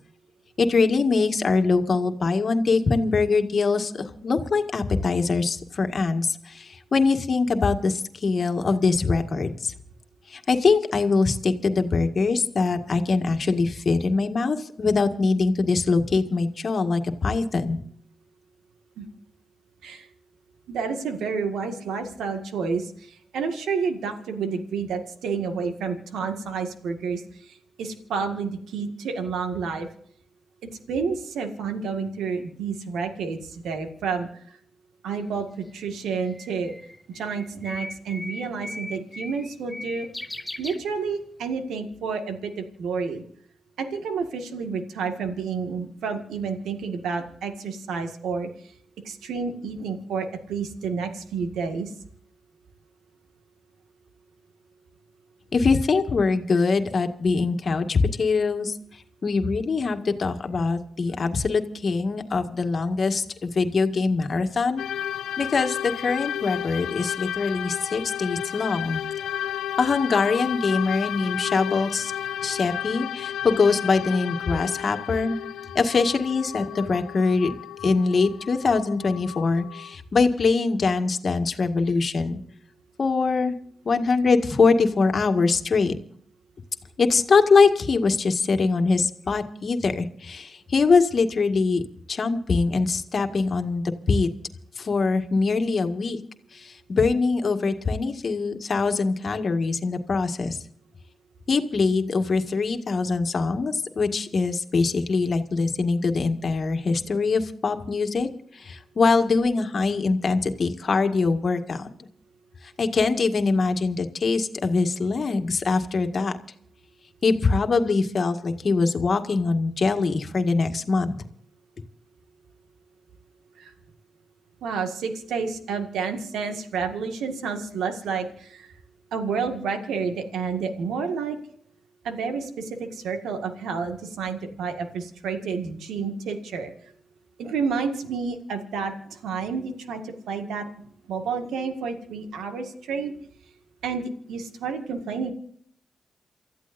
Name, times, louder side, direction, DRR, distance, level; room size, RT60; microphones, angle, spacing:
voice 1, 0.6-9.7 10.3-17.8 55.5-58.8 59.2-64.8 65.4-69.0 69.8-72.1 72.4-75.4 75.7-77.5 77.8-82.4 83.0-83.5 83.9-85.9 87.0-91.8 92.1-94.3 94.8-96.2 96.5-100.6 101.5-108.3 108.5-111.9 112.8-116.3 117.2-121.2, left 4 dB, 55° left, 6 dB, 1.9 m, -23 dB
voice 2, 20.7-29.9 30.9-34.4 35.0-36.7 37.1-40.1 40.6-43.2 43.8-48.5 49.0-51.9 123.6-123.7 124.6-128.7 129.1-131.4 132.0-136.7 137.4-140.7 141.1-143.1 143.8-145.3, right 5 dB, 85° right, 5 dB, 1.9 m, -30 dB
Bird, 35.2-41.4, left 1 dB, 15° left, 6.2 m, -39 dB
sound 1, 64.8-80.0, left 11 dB, 90° left, 0.6 m, -32 dB
28.5 x 14.0 x 2.6 m, 0.63 s
supercardioid pair, 45°, 0 cm